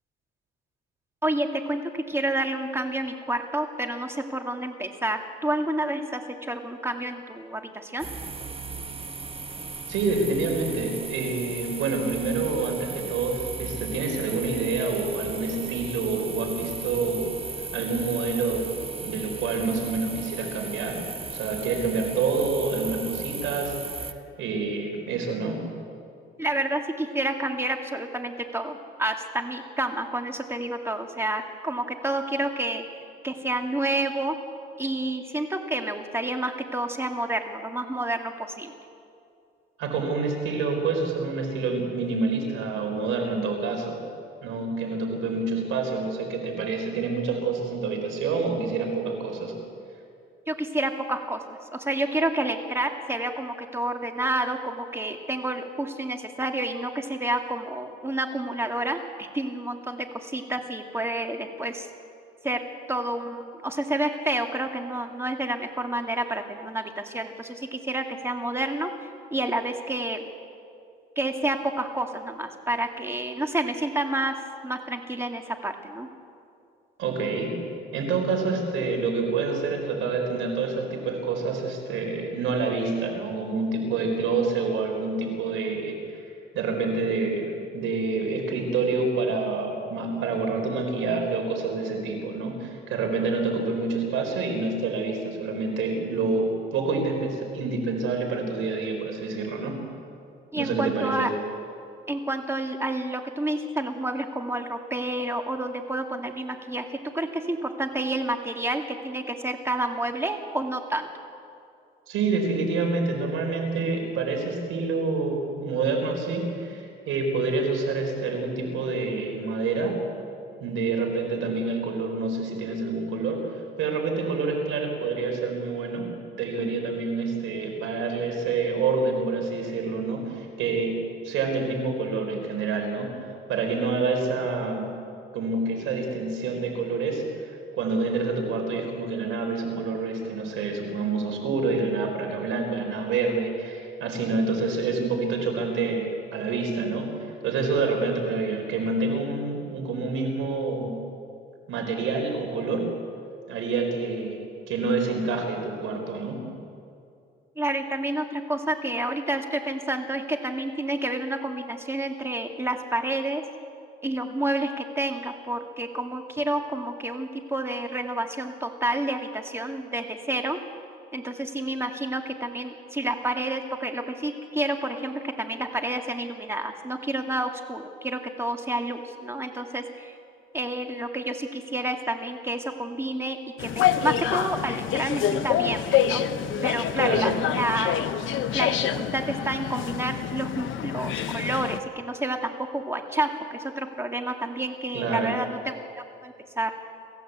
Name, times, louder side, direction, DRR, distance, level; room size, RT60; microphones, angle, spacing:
voice 1, 1.2-8.1 26.4-32.8 33.2-34.4 34.8-38.7 50.5-61.9 62.4-62.6 62.9-68.9 69.3-70.3 71.2-74.3 74.6-76.1 100.5-101.3 102.1-111.1 157.6-163.4 164.0-170.6 171.1-180.2 180.5-186.2 186.6-188.0 188.5-195.7 196.2-196.7, right 1 dB, 10° right, 4 dB, 2.4 m, -29 dB
sound 1, 8.0-24.1, right 4 dB, 30° right, 1.5 m, -36 dB
voice 2, 9.9-17.3 17.7-18.6 19.0-21.0 21.3-23.7 24.4-25.6 39.8-44.0 44.4-49.5 77.0-77.5 77.9-86.2 86.5-99.8 100.6-101.3 112.1-120.0 120.6-123.4 123.8-126.1 126.4-130.9 131.2-133.1 133.5-134.8 135.3-137.5 137.7-150.9 151.7-152.9 153.5-154.4 154.7-156.4 187.0-187.3 194.9-195.3, right 4 dB, 90° right, 3 dB, 4.7 m, -27 dB
sound 2, 183.6-191.8, left 10 dB, 80° left, 1.0 m, -26 dB
27.0 x 15.0 x 8.3 m, 2.5 s
cardioid pair, 90°, 20 cm